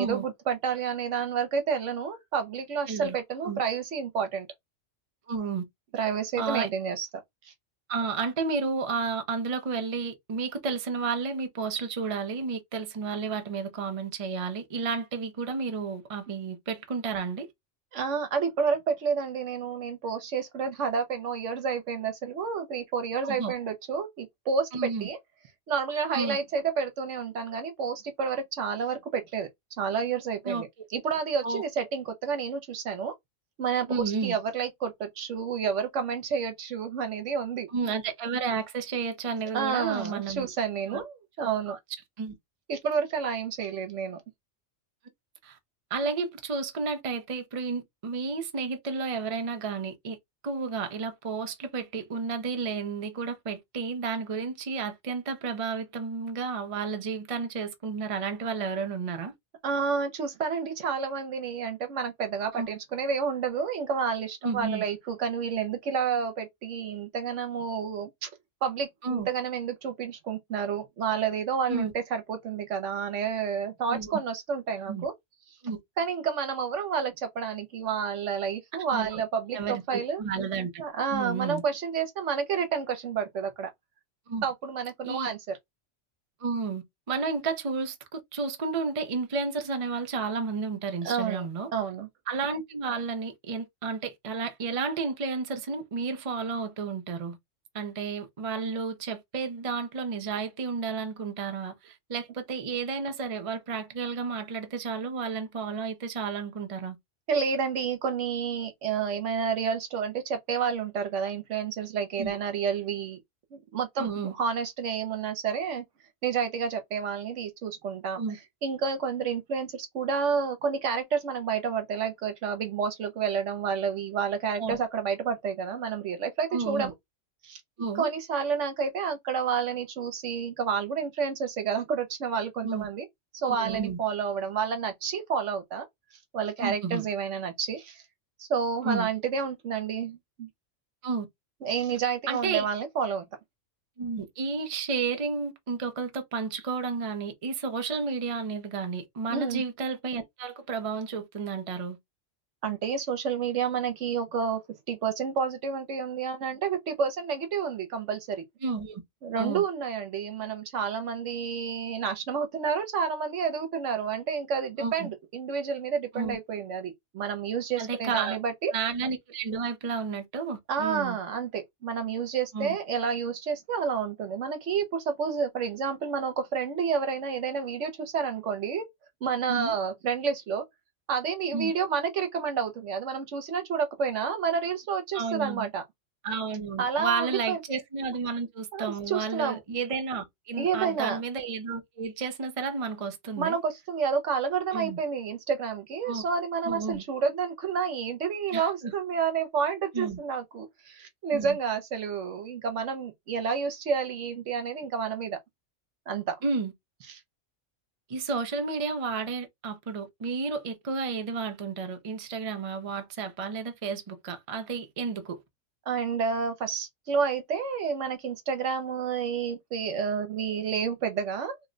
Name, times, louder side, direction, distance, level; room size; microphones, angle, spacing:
voice 1, 0.0-4.5 5.9-7.1 7.4-7.5 17.9-25.2 25.7-29.5 29.8-30.7 30.9-33.1 33.6-37.7 39.5-41.8 42.7-44.2 59.6-68.3 68.6-75.1 76.0-80.2 80.8-83.7 84.4-85.4 91.0-92.1 107.3-113.2 113.5-115.8 116.2-118.2 118.6-126.9 127.4-127.6 127.9-133.1 133.4-135.9 136.3-138.0 138.4-140.5 141.6-143.2 149.3-149.6 152.6-158.4 159.2-168.7 170.7-178.9 179.2-180.6 181.1-185.8 186.8-187.6 188.7-189.6 190.6-191.2 193.4-205.4 206.1-206.4 207.1-207.2 215.9-221.6, right 6 dB, 70° right, 1.0 m, -30 dB
voice 2, 5.3-5.6 6.4-6.7 7.9-17.5 23.2-23.5 24.7-25.1 26.1-26.4 30.4-30.6 31.4-31.6 33.9-34.3 37.7-40.5 40.9-41.0 41.4-41.8 42.2-42.3 45.4-45.6 45.9-50.2 50.4-59.3 62.5-62.7 64.4-64.8 69.0-69.3 71.7-71.9 73.9-74.1 74.9-75.0 75.6-75.8 78.9-79.2 79.5-81.6 84.3-84.4 85.0-85.3 86.4-91.7 92.3-97.4 97.7-107.0 112.2-112.4 114.0-114.3 118.2-118.4 124.5-124.8 126.5-126.9 127.8-128.1 132.6-132.9 133.4-134.0 136.6-137.0 138.8-139.1 141.0-141.3 142.3-142.7 144.0-152.0 158.6-159.0 159.4-159.6 164.8-165.1 166.1-166.4 167.8-168.4 168.7-171.2 172.5-172.8 179.5-179.7 181.5-181.7 185.1-185.7 186.2-193.6 194.7-195.0 196.0-196.2 196.6-197.0 198.5-198.9 199.9-200.2 201.3-201.6 206.4-206.7 208.1-215.4, right 5 dB, 35° right, 0.6 m, -32 dB
2.8 x 2.1 x 3.7 m
omnidirectional pair, 1.3 m